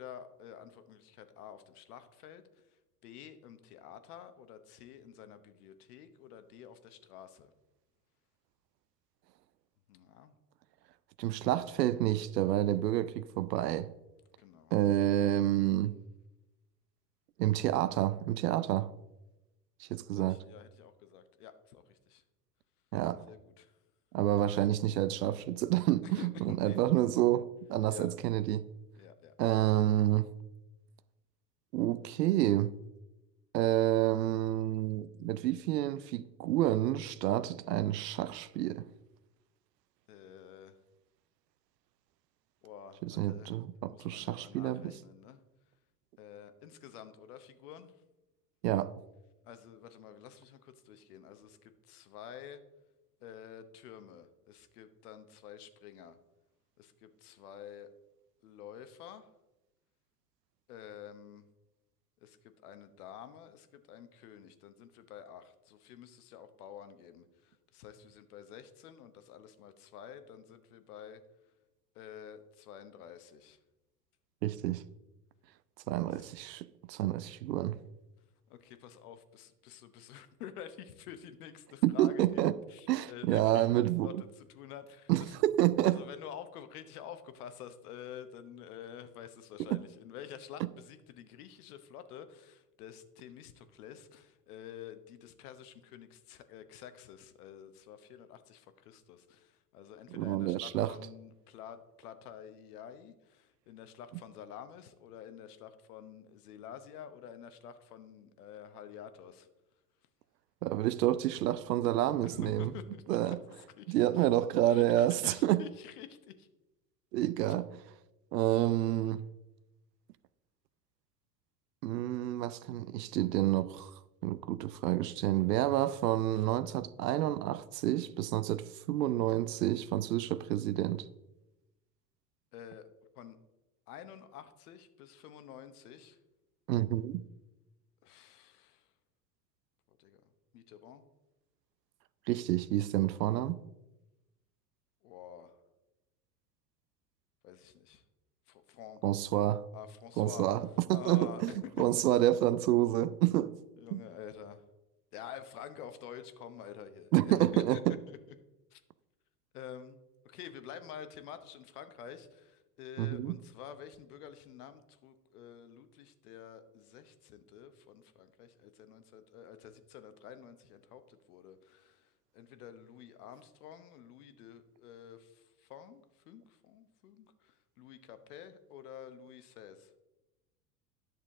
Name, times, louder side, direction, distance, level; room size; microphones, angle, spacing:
voice 1, 0.0-2.4 3.0-7.5 9.9-10.3 14.4-14.7 20.1-22.2 23.3-23.7 26.0-26.8 27.9-28.1 29.0-29.3 40.1-40.8 42.6-43.5 43.9-45.4 46.2-48.0 49.4-52.6 53.2-56.2 56.8-57.9 58.4-59.3 60.7-61.5 62.2-71.2 71.9-73.6 75.9-76.3 78.5-83.6 84.0-85.1 85.8-109.5 112.2-114.3 114.6-116.5 132.5-132.9 133.2-133.4 133.9-136.2 138.0-138.9 140.0-140.2 140.5-141.0 145.0-145.5 147.4-148.0 148.5-149.1 149.7-150.5 150.9-151.9 153.8-154.6 155.1-157.8 158.1-158.2 158.7-158.8 159.5-160.0 160.2-179.9, left 9 dB, 65° left, 1.0 m, -49 dB
voice 2, 11.2-13.9 14.7-16.0 17.4-18.9 19.8-20.4 22.9-23.2 24.1-28.6 29.4-30.3 31.7-32.8 33.5-38.9 43.0-44.9 48.6-48.9 74.4-74.8 75.9-77.8 81.8-82.5 82.9-84.2 85.1-86.0 89.7-89.8 100.1-100.9 110.6-112.7 113.1-113.4 113.9-115.6 117.1-117.7 118.3-119.2 121.8-123.9 124.2-131.1 136.7-137.2 142.3-143.6 149.0-149.7 150.2-151.5 151.8-153.6 153.9-154.0 157.1-158.0 163.0-163.3, right 14 dB, 80° right, 0.6 m, -29 dB
10.5 x 6.7 x 3.7 m
hypercardioid pair, 90°, 49 cm